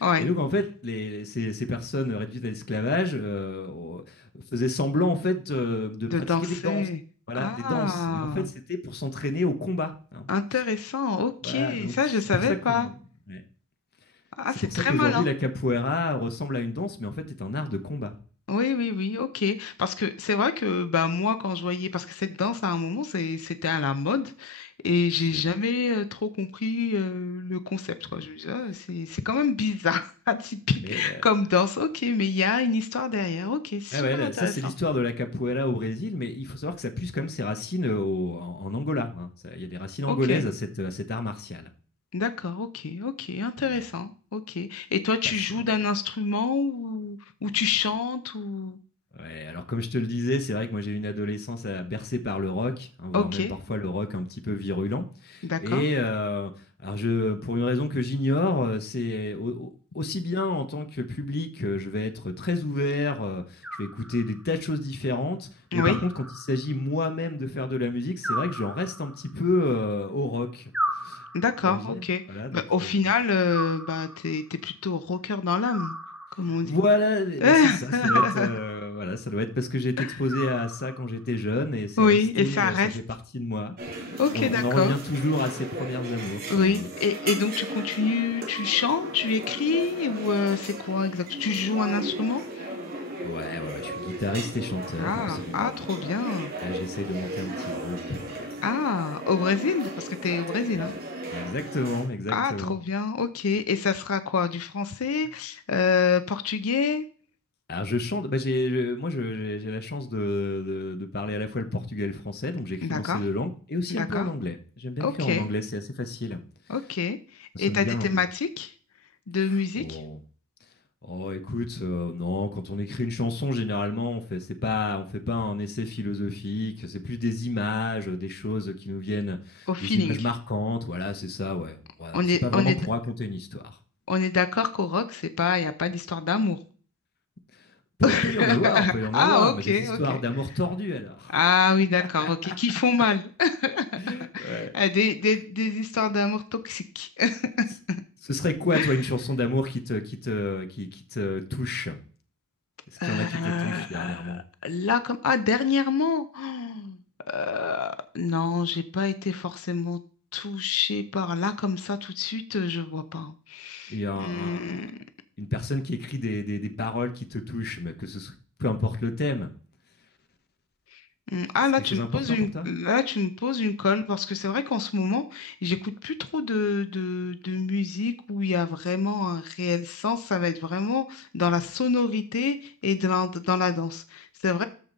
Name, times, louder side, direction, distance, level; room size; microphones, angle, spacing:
voice 1, 0.0-6.8 7.3-10.3 11.4-12.0 12.3-12.9 13.3-13.4 14.6-18.1 25.3-25.5 30.8-31.3 33.9-41.7 43.6-43.8 45.2-45.3 49.1-56.5 56.8-59.7 59.9-70.7 71.0-71.2 71.6-73.0 76.4-77.5 77.8-83.0 83.3-83.7 84.1-86.9 93.2-95.7 96.6-98.6 100.7-100.9 101.3-102.8 107.7-116.4 117.5-118.2 119.8-120.2 121.0-133.8 138.0-141.3 142.0-142.5 144.0-144.7 148.3-152.0 153.0-154.4 163.9-164.8 165.4-169.5 171.8-172.7, left 2 dB, 50° left, 1.1 m, -29 dB
voice 2, 6.1-7.0 7.3-8.5 10.3-12.9 14.4-15.2 18.5-34.7 40.1-40.4 42.1-48.8 53.1-53.5 55.4-55.8 65.7-66.0 71.3-75.9 76.4-76.8 77.4-78.5 80.0-80.2 82.0-83.0 84.2-84.9 86.5-92.7 95.0-96.5 98.6-100.9 102.3-107.0 112.8-113.2 114.0-114.3 115.0-115.5 116.7-118.7 119.3-120.0 129.7-130.2 132.1-132.8 134.1-136.6 138.0-140.2 141.3-143.9 144.3-148.0 148.7-148.9 153.0-157.0 157.3-160.0 160.3-164.9 170.9-171.0 171.3-184.7, left 5 dB, 90° left, 0.6 m, -26 dB
Animal, 63.6-64.5 65.8-66.8 68.2-69.3 70.7-71.7 73.5-74.4 75.7-76.8 78.1-79.0 80.3-81.2, equal, 5° right, 0.8 m, -33 dB
sound 1, 83.8-102.1, right 1 dB, 45° right, 2.4 m, -36 dB
13.5 x 5.2 x 4.0 m
head